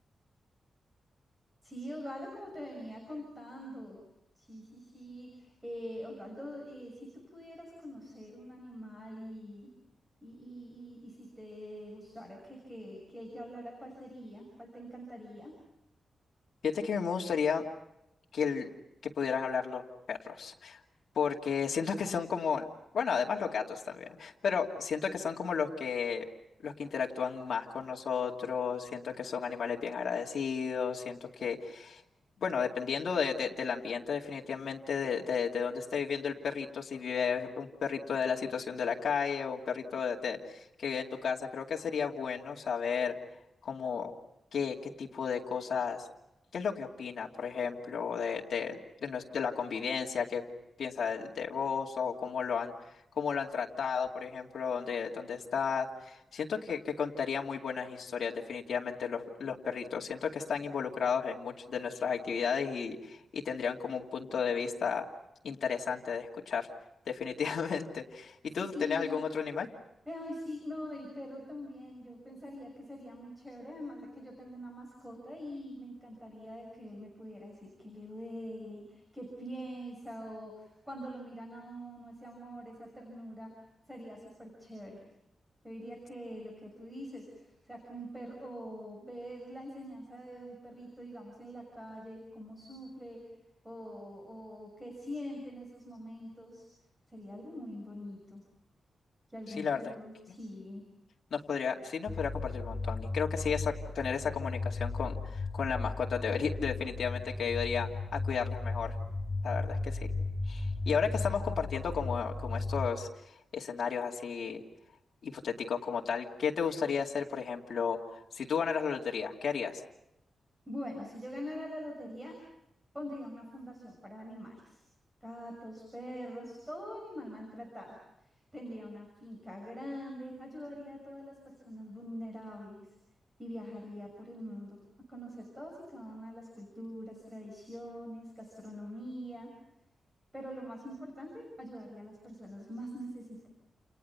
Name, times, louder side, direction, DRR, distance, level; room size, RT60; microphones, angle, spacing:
voice 1, 1.6-4.0 4.3-9.7 10.2-15.5 68.4-69.2 70.1-83.5 83.9-85.0 85.6-93.3 93.6-96.7 97.1-98.4 99.3-100.8 120.7-122.4 122.9-124.8 125.2-132.9 133.4-139.5 140.3-143.5, equal, 10° right, 1 dB, 6.1 m, -44 dB
voice 2, 16.6-17.6 18.3-18.7 19.0-19.8 20.1-20.8 21.1-22.6 22.9-26.3 26.6-32.0 32.4-43.1 43.6-44.1 44.5-46.1 46.5-50.4 50.8-52.7 53.2-65.0 65.4-66.7 67.1-69.7 99.6-99.9 100.3-100.4 101.3-108.9 109.4-110.1 110.5-113.1 113.5-114.6 115.2-119.8, left 6 dB, 60° left, -1 dB, 2.4 m, -33 dB
sound 1, 102.1-112.9, left 3 dB, 15° left, 2.8 m, -35 dB
30.0 x 29.5 x 5.8 m, 0.86 s
wide cardioid pair, 175°, 0 cm